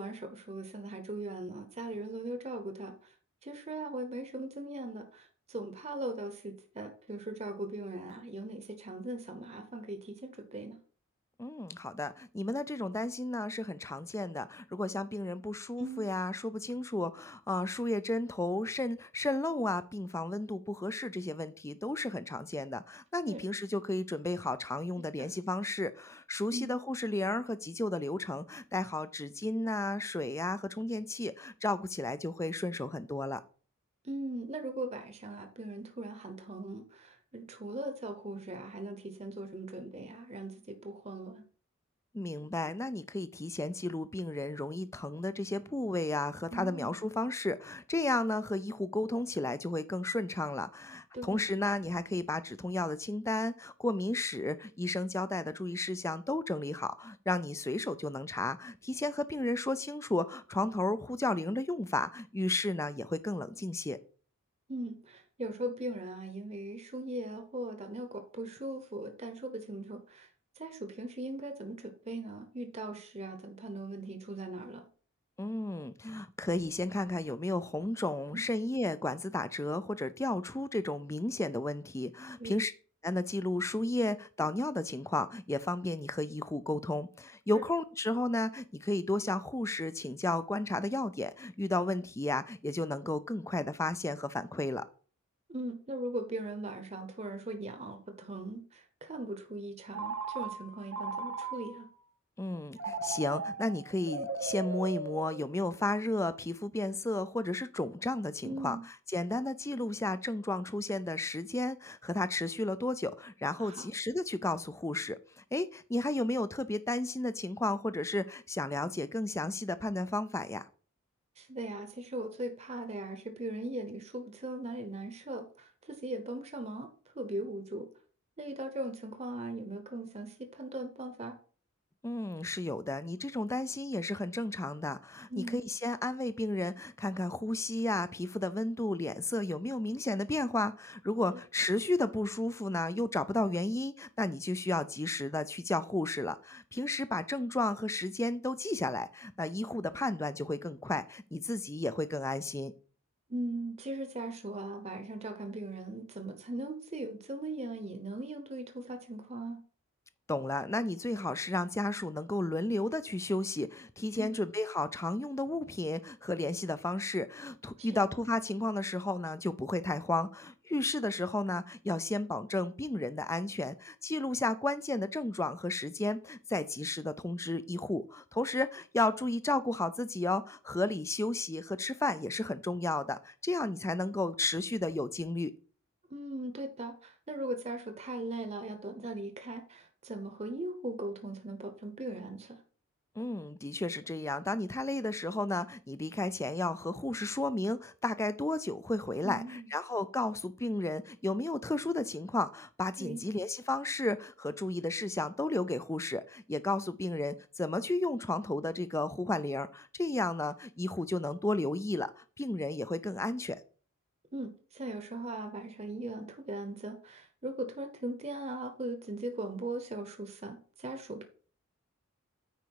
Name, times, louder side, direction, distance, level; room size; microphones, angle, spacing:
voice 1, 0.0-3.1 3.4-10.8 15.8-16.1 23.3-23.4 25.2-25.3 26.5-26.8 34.0-41.4 46.5-47.0 51.1-51.4 64.7-70.3 70.6-74.8 82.4-82.6 87.5-87.6 95.5-101.9 108.4-108.8 113.6-113.8 121.4-126.9 127.1-127.9 128.4-131.4 135.3-135.6 141.3-141.4 153.3-159.6 164.2-164.3 167.8-167.9 186.1-192.6 199.2-199.7 203.0-203.2 214.3-221.2, right 1 dB, 30° right, 0.9 m, -39 dB
voice 2, 11.4-33.4 42.1-64.0 75.4-82.7 83.0-94.8 102.4-120.7 132.0-152.7 160.3-185.5 193.2-213.6, left 2 dB, 15° left, 0.4 m, -33 dB
Telephone, 99.9-101.9 102.8-105.8, right 4 dB, 65° right, 0.9 m, -38 dB
9.2 x 4.7 x 4.7 m
head